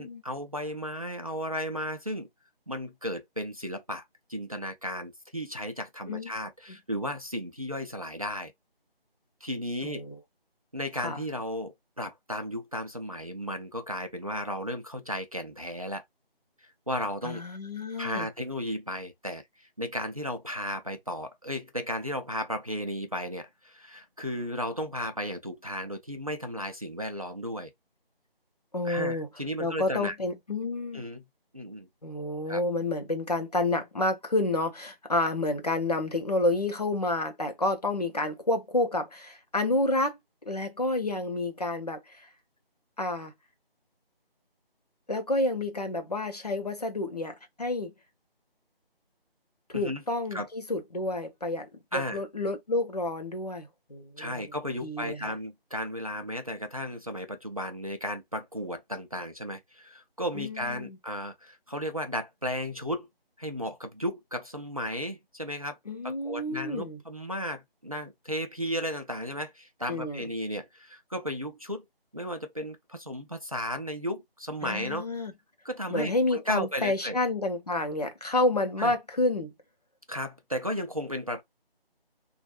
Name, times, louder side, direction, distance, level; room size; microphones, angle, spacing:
voice 1, 0.0-2.3 2.7-4.0 4.3-8.5 9.4-10.0 10.7-16.0 16.6-17.4 18.0-27.7 28.8-30.1 30.9-31.3 31.5-31.9 32.5-32.6 49.7-50.0 50.3-50.5 51.9-52.2 54.2-63.1 63.4-65.8 66.0-71.9 72.1-75.1 75.6-77.2 78.8-78.9 80.1-81.4, equal, 40° right, 0.4 m, -34 dB
voice 2, 9.8-10.2 11.0-11.2 17.2-18.3 28.7-29.3 29.6-31.0 32.0-40.2 40.5-42.3 43.0-43.3 45.1-47.9 49.7-54.5 54.8-55.3 60.3-61.0 65.9-67.0 69.9-70.3 74.6-75.3 75.9-79.5, left 2 dB, 40° left, 0.6 m, -29 dB
3.0 x 2.3 x 2.8 m
figure-of-eight pair, 165°, 30 cm